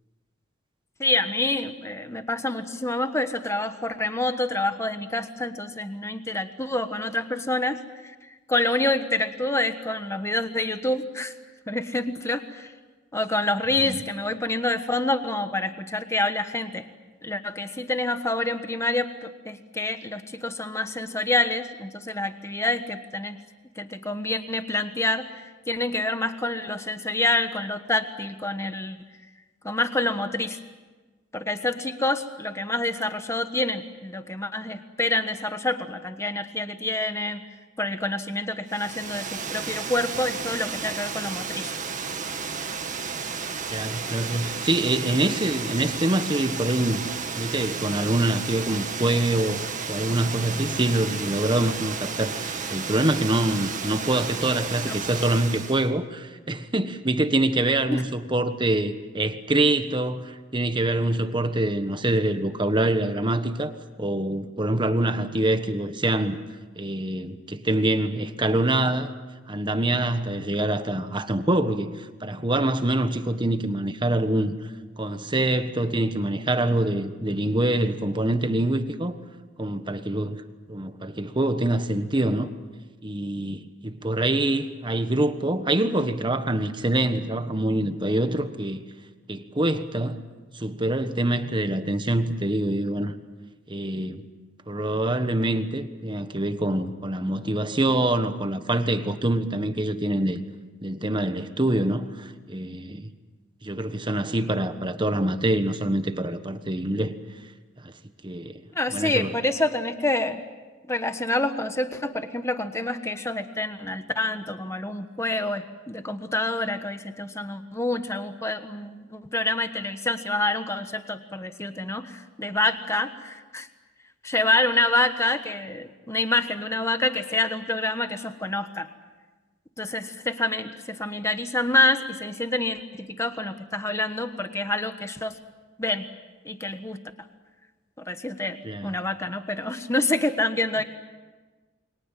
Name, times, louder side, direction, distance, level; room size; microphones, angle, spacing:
voice 1, 1.0-11.3 11.7-12.7 13.1-16.8 17.2-23.4 23.8-29.0 29.6-30.6 31.3-37.4 37.8-41.7 54.8-55.0 57.9-58.0 108.7-110.4 110.9-123.7 124.2-128.9 129.8-135.3 135.8-136.1 136.4-137.0 138.0-140.8, left 2 dB, 15° left, 1.3 m, -27 dB
Water, 38.7-55.9, right 5 dB, 40° right, 2.1 m, -32 dB
voice 2, 43.7-47.1 47.3-49.6 49.9-63.7 64.0-66.4 66.8-69.1 69.5-74.6 75.0-79.2 79.6-80.4 80.7-82.5 83.0-88.8 89.3-90.2 90.5-93.1 93.7-94.2 94.7-100.4 100.8-103.1 103.6-107.1 107.8-107.9 108.2-108.6 108.9-109.4 138.6-138.9, right 1 dB, 25° right, 1.3 m, -25 dB
29.0 x 23.0 x 7.5 m
head